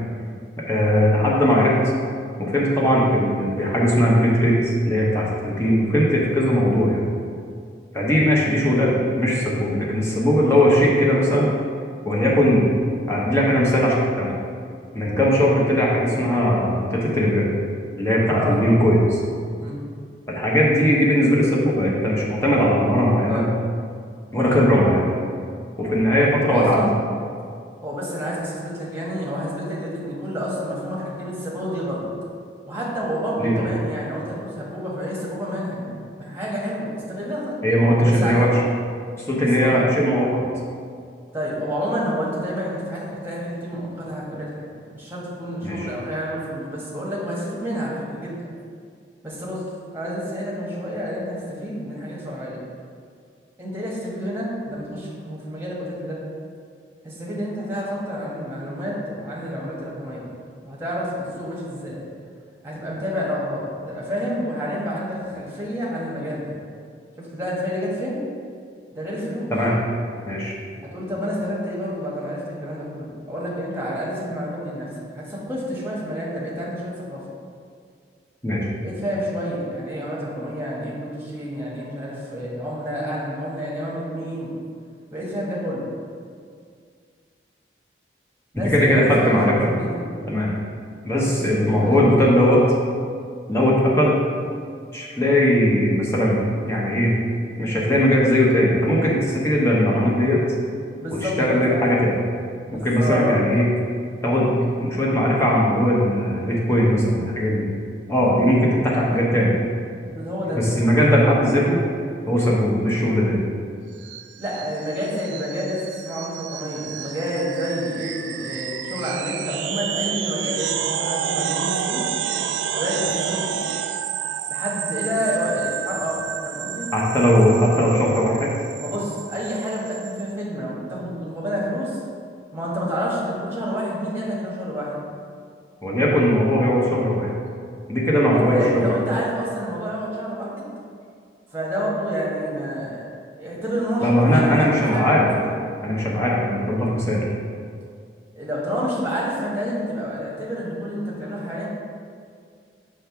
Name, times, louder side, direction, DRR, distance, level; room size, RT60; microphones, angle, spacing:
voice 1, 0.7-1.8 2.4-7.0 7.9-11.5 12.0-12.6 13.1-14.3 14.9-17.5 18.0-19.2 20.3-23.4 24.3-25.0 25.8-26.8 33.4-33.5 37.6-38.5 39.3-40.4 45.6-45.9 69.5-69.8 70.3-70.5 78.4-78.7 88.7-89.5 90.3-90.5 91.0-92.6 93.5-94.2 94.9-96.4 96.7-97.1 97.6-100.4 101.1-102.1 102.7-103.7 104.2-107.7 108.1-109.5 110.5-111.8 112.3-113.4 126.9-128.6 135.8-137.3 137.9-138.9 144.0-145.2 145.8-147.2, equal, 15° left, -5 dB, 1.0 m, -19 dB
voice 2, 26.2-26.9 27.8-32.0 32.7-37.6 38.0-38.5 39.4-39.8 41.3-48.5 49.2-49.6 49.9-52.7 53.6-56.2 57.0-60.3 60.6-62.0 62.6-66.6 67.2-68.2 68.9-69.5 70.9-77.2 78.8-84.5 85.1-85.9 88.5-90.0 91.2-91.3 91.6-92.1 101.0-102.0 102.7-103.4 110.1-110.6 114.4-122.1 122.7-123.6 124.5-126.9 128.8-132.0 132.5-135.1 138.3-140.7 141.5-143.0 143.4-145.5 148.4-151.7, equal, 15° right, -5 dB, 1.3 m, -29 dB
sound 1, 114.0-130.2, right 9 dB, 90° right, 0.3 m, -30 dB
5.5 x 3.5 x 5.7 m, 2.2 s
head